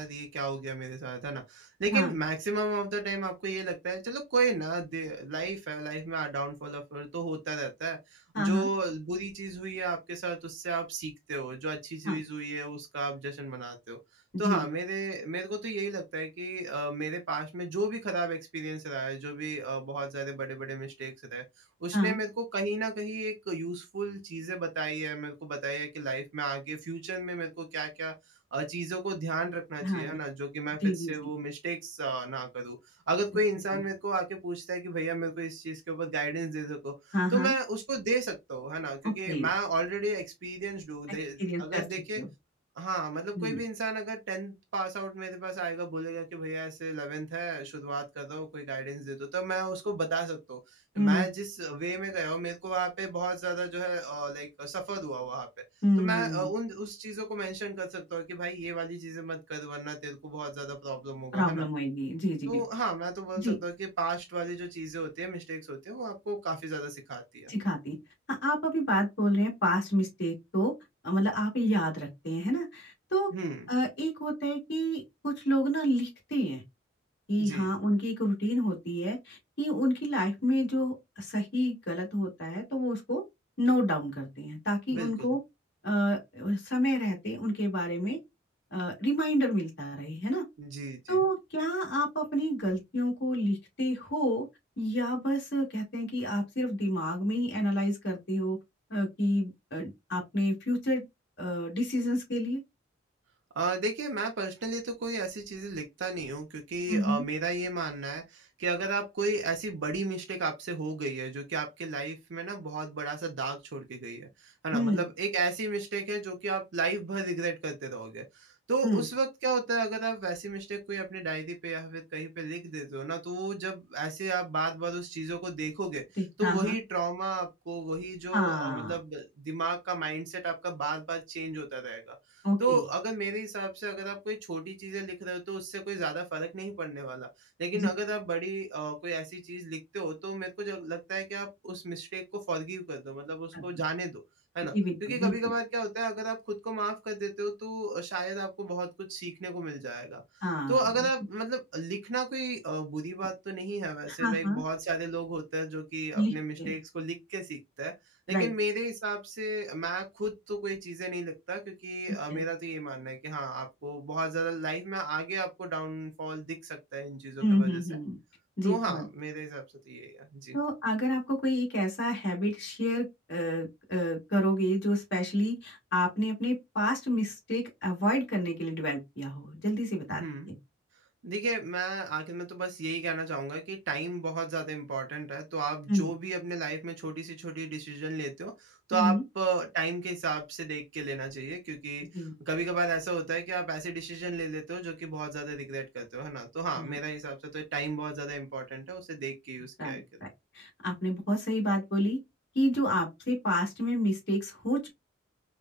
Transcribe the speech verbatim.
ये क्या हो गया मेरे साथ, है ना? लेकिन हाँ। मैक्सिमम ऑफ द टाइम आपको ये लगता है चलो कोई ना, दे लाइफ है, लाइफ में डाउनफॉल अप तो होता रहता है। हाँ, जो हाँ। बुरी चीज़ हुई है आपके साथ उससे आप सीखते हो, जो अच्छी हाँ। चीज़ हुई है उसका आप जश्न मनाते हो। तो हाँ, जी। मेरे मेरे को तो यही लगता है कि अ, मेरे पास्ट में जो भी खराब एक्सपीरियंस रहा है, जो भी अ, बहुत ज़्यादा बड़े-बड़े मिस्टेक्स रहे, उसने हाँ। मेरे को कहीं न कहीं एक यूज़फुल चीज़ें बताई है, मेरे को बताया है कि लाइफ में आगे फ्यूचर में मेरे को क्या-क्या अ, चीज़ों को ध्यान रखना चाहिए, है हाँ। ना? जो कि मैं फिर जी, जी, से जी। वो मिस्टेक्स अ, ना करूँ। अगर कोई इंसान मेरे को आके पूछता है कि भैया मेरे को इस चीज़ के ऊपर गाइडेंस दे सको, हाँ, तो हाँ। मैं उसको दे सकता हूँ, है ना? क्योंकि ओके, मैं ऑलरेडी एक्सपीरियंस्ड हूँ। दे एक्सपीरियंस अगर कर चुके देखिए, हो। हाँ, मतलब कोई हुँ। भी इंसान अगर टेंथ पास आउट मेरे पास आएगा, बोलेगा कि भैया ऐसे इलेवेंथ है, शुरुआत कर रहा हूँ, कोई गाइडेंस दे दो, तो मैं उसको बता सकता हूँ। हुँ, मैं जिस वे में गया हूँ, मेरे को वहाँ पे बहुत ज़्यादा जो है अ, लाइक सफ़र हुआ वहाँ पे। तो मैं अ, हुँ। उन उस चीज़ों को मेंशन कर सकता हूँ कि भाई ये वाली चीज़ें मत कर वरना तेरे को बहुत ज़्यादा प्रॉब्लम होगा, है ना? प्रॉब्लम होएगी। जी, जी, तो बिल्कुल। हाँ, मैं तो बोल जी। सकता हूँ कि पास्ट वाली जो चीज़ें होती हैं, मिस्टेक्स होती हैं, वो आपको काफ़ी ज़्यादा सिखाती है। सिखाती। हाँ, आप अभी बात बोल रहे हैं पास्ट मिस्टेक को अ, मतलब आप याद रखते हैं, है ना? तो हुँ, अ, एक होता है कि कुछ लोग ना लिखते हैं कि जी। हाँ, उनकी एक रूटीन होती है कि उनकी लाइफ में जो सही-गलत होता है तो वो उसको नोट डाउन करते हैं ताकि उनको बिल्कुल। अ, समय रहते उनके बारे में अ, रिमाइंडर मिलता रहे, है ना? जी, जी। तो क्या आप अपनी गलतियों को लिखते हो या बस कहते हैं कि आप सिर्फ दिमाग में ही एनालाइज करते हो अ, कि अ, आपने फ्यूचर अ, डिसीजंस के लिए? अ, देखिए मैं पर्सनली तो कोई ऐसी चीज़ें लिखता नहीं हूँ क्योंकि हुँ, अ, हुँ। मेरा ये मानना है कि अगर आप कोई ऐसी बड़ी मिस्टेक आपसे हो गई है जो कि आपके लाइफ में ना बहुत बड़ा-सा दाग छोड़ के गई है, है ना? हुँ, मतलब एक ऐसी मिस्टेक है जो कि आप लाइफ भर रिग्रेट करते रहोगे। तो हुँ, उस वक़्त क्या होता है अगर आप वैसी मिस्टेक कोई अपनी डायरी पे या फिर कहीं पे लिख देते हो ना, तो वो जब ऐसे आप बार-बार उस चीज़ों को देखोगे, जी, तो हाँ, हाँ। वही ट्रॉमा आपको वही जो अ, हाँ, मतलब दिमाग का माइंडसेट आपका बार-बार चेंज होता रहेगा। तो ओके। अगर मेरे हिसाब से अगर आप कोई छोटी चीज़ें लिख रहे हो तो उससे कोई ज़्यादा फ़र्क नहीं पड़ने वाला। लेकिन जी, अगर आप बड़ी अ, कोई ऐसी चीज़ लिखते हो तो मेरे को जब लगता है कि आप उस मिस्टेक को फ़ॉरगिव कर दो मतलब उसको करती जाने दो, है ना? जी, बिल्कुल, क्योंकि बिल्कुल। कभी-कभार क्या होता है अगर आप खुद को माफ़ कर देते हो तो शायद आपको बहुत कुछ सीखने को मिल जाएगा। तो हाँ, अगर आप बिल्कुल। मतलब लिखना कोई अ, बुरी बात तो नहीं है वैसे हाँ, लाइक हाँ, बहुत सारे लोग होते हैं जो कि अपने लिखते हैं। मिस्टेक्स को लिख के सीखते हैं। लेकिन राइट, मेरे हिसाब से मैं खुद तो कोई चीज़ें नहीं लिखता क्योंकि ठीक अ, है। मेरा तो ये मानना है कि हाँ, आपको बहुत ज़्यादा लाइफ़ में आगे आपको डाउनफॉल दिख सकता है इन चीज़ों की हुँ, वज़ह हुँ, से। हुँ। जी, तो हाँ, समझ मेरे हिसाब से तो यही है। जी। तो अगर आपको कोई एक ऐसा हैबिट शेयर अ अ, करोगे जो स्पेशली आपने अपने पास्ट मिस्टेक अवॉइड करने के लिए डेवलप किया हो? जल्दी से बता हुँ। दीजिए। देखिए, मैं आखिर में तो बस यही कहना चाहूँगा कि टाइम बहुत ज़्यादा इम्पोर्टेंट है, तो आप हुँ, जो भी अपने लाइफ़ में छोटी से छोटी डिसीज़न लेते हो, तो हुँ, आप हुँ। टाइम के हिसाब से देख के लेना चाहिए क्योंकि जी, कभी-कभार ऐसा होता है कि आप ऐसे डिसीज़न ले लेते हो जो कि बहुत ज़्यादा रिग्रेट करते हो, है ना? तो हाँ, हाँ, मेरा हिसाब से तो टाइम बहुत ज़्यादा इम्पोर्टेंट है, उसे देख के यूज़ किया राइट, करें। राइट। आपने बहुत सही बात बोली कि जो आपसे पास्ट में मिस्टेक्स हो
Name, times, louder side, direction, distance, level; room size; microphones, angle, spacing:
voice 1, 0.0-14.0 14.4-21.4 21.8-28.1 28.5-32.8 33.1-42.2 42.8-55.5 56.0-61.6 62.5-67.5 73.3-73.6 77.4-77.7 84.9-85.4 90.6-91.2 103.6-126.0 126.4-132.2 132.6-144.2 144.5-144.7 145.0-150.2 150.7-157.9 158.3-167.8 168.6-170.6 180.1-180.5 181.2-200.0, right 3 dB, 65° right, 0.6 m, -33 dB
voice 2, 8.3-8.7 12.1-12.2 14.3-14.6 21.9-22.2 29.8-30.2 30.8-31.3 33.7-33.8 37.1-37.5 39.0-39.5 41.1-41.8 42.2-42.3 43.4-43.6 51.0-51.3 55.8-56.5 61.3-62.6 63.4-63.6 67.5-68.0 68.3-70.7 71.0-73.3 73.7-76.6 77.3-83.2 83.6-85.4 85.8-88.2 88.7-90.4 91.1-94.5 94.8-98.6 98.9-101.0 101.4-102.6 106.9-107.2 114.7-115.0 118.8-119.0 126.2-126.8 128.3-128.9 132.4-132.8 137.7-137.9 143.5-143.6 144.7-145.5 150.4-150.8 154.2-154.6 156.1-156.8 158.3-158.5 162.1-162.4 167.4-168.2 168.6-169.0 170.5-180.6 185.9-186.1 188.9-189.2 192.1-192.3 196.8-197.0 199.8-200.0 200.5-202.2 202.6-204.9, equal, 60° left, 1.8 m, -29 dB
4.9 x 2.1 x 2.2 m
head